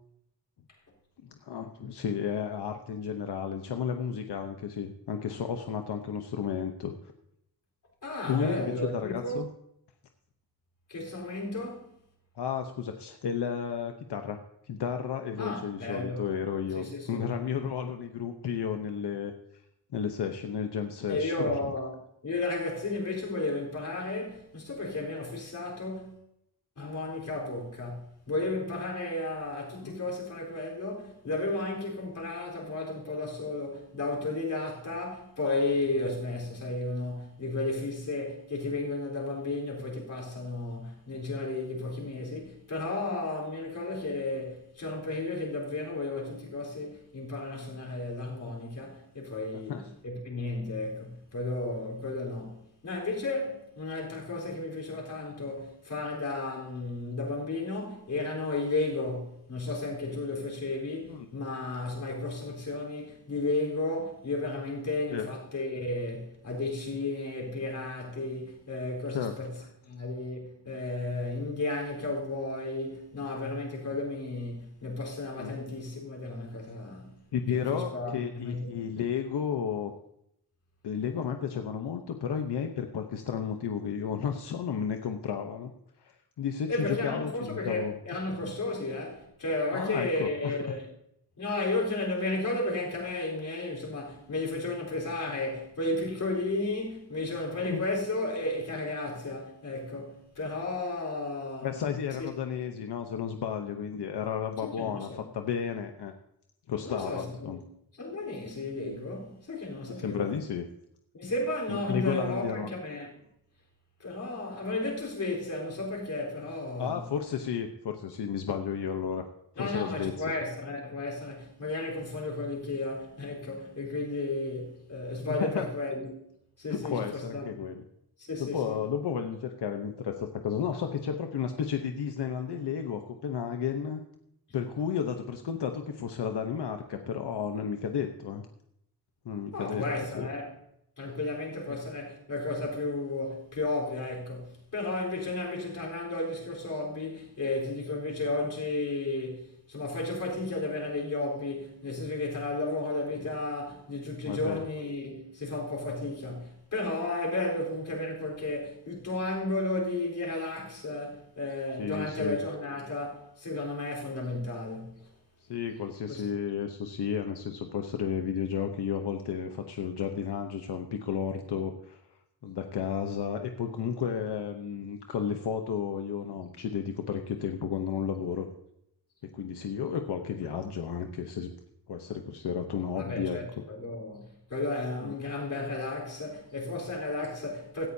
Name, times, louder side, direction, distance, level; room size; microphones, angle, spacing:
voice 1, 1.2-6.9 8.3-9.5 12.4-14.4 14.7-19.3 19.9-21.5 29.8-30.0 49.7-49.8 61.1-61.3 65.1-65.2 69.1-69.3 75.4-75.5 77.3-79.9 80.8-85.7 86.0-87.9 89.7-90.5 97.6-97.8 101.6-106.1 106.7-107.6 109.9-110.6 111.7-112.7 116.8-119.3 119.6-120.3 125.3-125.7 126.7-127.8 128.4-134.0 134.5-138.4 139.2-139.8 140.1-140.3 141.7-141.8 154.2-154.6 161.8-162.4 165.4-172.0 172.4-178.5 179.3-181.5 181.9-183.4 185.0-185.1, left 7 dB, 85° left, 0.9 m, -33 dB
voice 2, 8.0-9.4 10.9-11.9 15.4-16.3 16.7-17.2 21.1-22.0 22.2-26.2 26.8-77.2 77.5-78.9 86.7-90.9 91.4-101.8 102.2-102.3 104.6-105.2 106.8-107.7 107.9-110.4 111.1-113.1 114.0-117.0 119.6-126.3 126.6-127.7 128.2-128.8 139.5-140.5 141.0-165.1 166.1-166.3 182.9-187.9, left 2 dB, 50° left, 4.1 m, -33 dB
17.0 x 14.0 x 2.8 m
wide cardioid pair, 175°, 39 cm